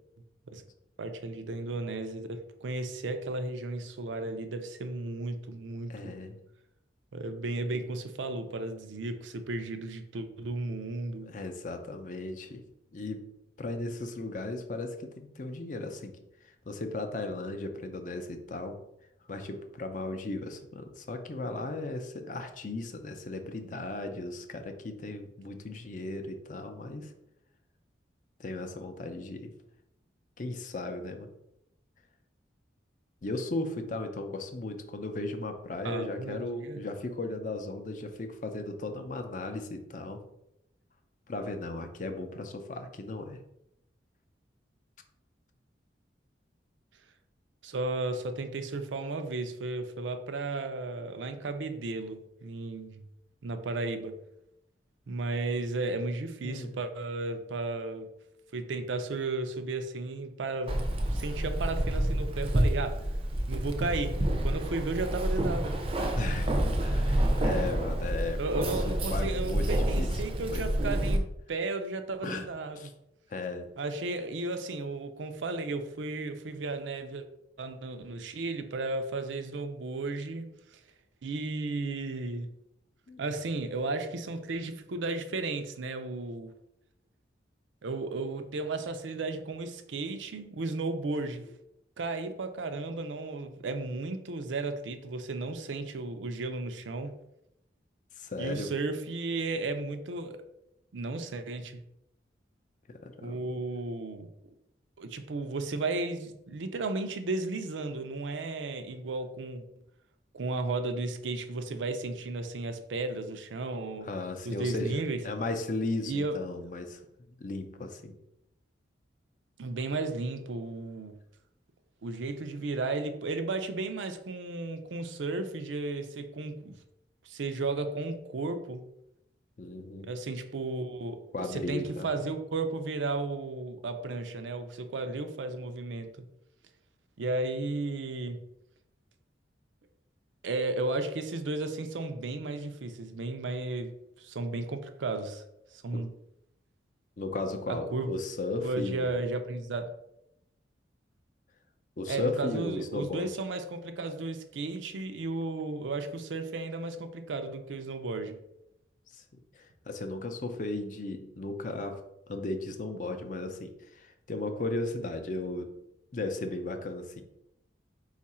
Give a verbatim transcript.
Essa parte ali da Indonésia, deve- conhecer aquela região insular ali deve ser muito, muito. É, É bem, é bem como você falou, paradisíaco, ser perdido de todo mundo. exatamente. E para ir nesses lugares parece que tem que ter um dinheiro, assim. Não sei pra Tailândia, pra Indonésia e tal, mas tipo pra Maldivas, mano. Só que vai lá é ce- artista, né? Celebridade, os caras que tem muito dinheiro e tal, mas tenho essa vontade de ir. Quem sabe, né, mano? E eu surfo e tal, então eu gosto muito. Quando eu vejo uma praia, eu Ah, já quero, já maravilha. fico olhando as ondas, já fico fazendo toda uma análise e tal, pra ver, não, aqui é bom pra surfar, aqui não é. Só, só tentei surfar uma vez, foi, foi lá para lá em Cabedelo, em, na Paraíba. Mas é, é muito difícil para fui tentar sur- subir assim para sentir a parafina assim no pé, falei, ah, não vou cair. Quando eu fui ver, eu já tava dentro da água. É, mano, é, Eu, eu não, não posso, vai consegui, eu muito pensei que difícil, eu já muito. ficaria em pé, eu já tava dentro da água. É, Achei, e eu, assim, eu, como falei, eu fui, eu fui ver a neve lá no, no Chile para fazer snowboard e assim, eu acho que são três dificuldades diferentes, né? O, eu, eu tenho mais facilidade com o skate, o snowboard. Cair pra caramba, não é muito zero atrito, você não sente o, o gelo no chão. E o sério, surf é muito, não sente. cara, O, tipo, você vai literalmente deslizando, não é igual com, com a roda do skate que você vai sentindo assim as pedras do chão, ah, os assim, ou seja, desníveis. é mais liso, E eu, então, mais limpo, assim. bem mais limpo. O, o jeito de virar, ele, ele bate bem mais com, com o surf, de você, com, você joga com o corpo. Uhum. Assim, tipo, você tem Quadril e que fazer tal. o corpo virar o, a prancha, né? O seu quadril faz o movimento. E aí, é, eu acho que esses dois, assim, são bem mais difíceis, bem mais, são bem complicados. No, São no caso a qual? O surf, curva de, de aprendizado. o É, no surf e caso, o os dois snowboard. são mais complicados do skate e o, eu acho que o surf é ainda mais complicado do que o snowboard. Sim. Assim, eu nunca surfei de, nunca andei de snowboard, mas assim, tem uma curiosidade, eu, deve ser bem bacana, assim.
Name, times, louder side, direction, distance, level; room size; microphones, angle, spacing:
voice 1, 1.0-6.2 7.1-11.3 35.8-36.8 47.6-53.0 53.4-54.2 55.1-58.1 58.5-60.8 61.1-63.0 63.5-65.8 68.4-72.9 73.8-77.2 77.6-80.5 81.2-82.5 83.2-86.5 87.8-91.4 92.0-97.2 98.4-100.4 100.9-101.8 103.2-104.3 105.0-109.6 110.3-114.1 114.5-115.2 116.0-116.4 119.6-121.1 122.0-126.8 127.2-128.8 130.1-131.2 131.5-136.3 137.2-138.4 140.4-145.4 145.7-146.1 147.7-148.1 148.6-149.9 152.1-158.4, right 3 dB, 80° right, 0.5 m, -34 dB
voice 2, 5.9-6.4 11.2-12.6 12.9-13.3 13.6-18.8 19.3-27.1 28.4-29.5 30.4-31.3 33.2-40.2 41.3-43.4 56.4-56.7 66.1-66.5 66.8-68.4 68.9-70.1 70.5-70.7 72.2-72.5 72.8-72.9 73.3-73.7 83.1-83.2 91.4-91.5 98.1-98.7 102.9-103.4 114.0-117.0 117.4-118.1 129.6-130.1 131.3-132.2 145.9-146.0 147.2-149.2 152.0-153.4 159.1-159.2 159.5-165.7 166.1-167.2, left 2 dB, 45° left, 0.5 m, -36 dB
Keys jangling, 60.7-71.2, right 1 dB, 30° right, 0.5 m, -28 dB
4.5 x 2.4 x 4.2 m
head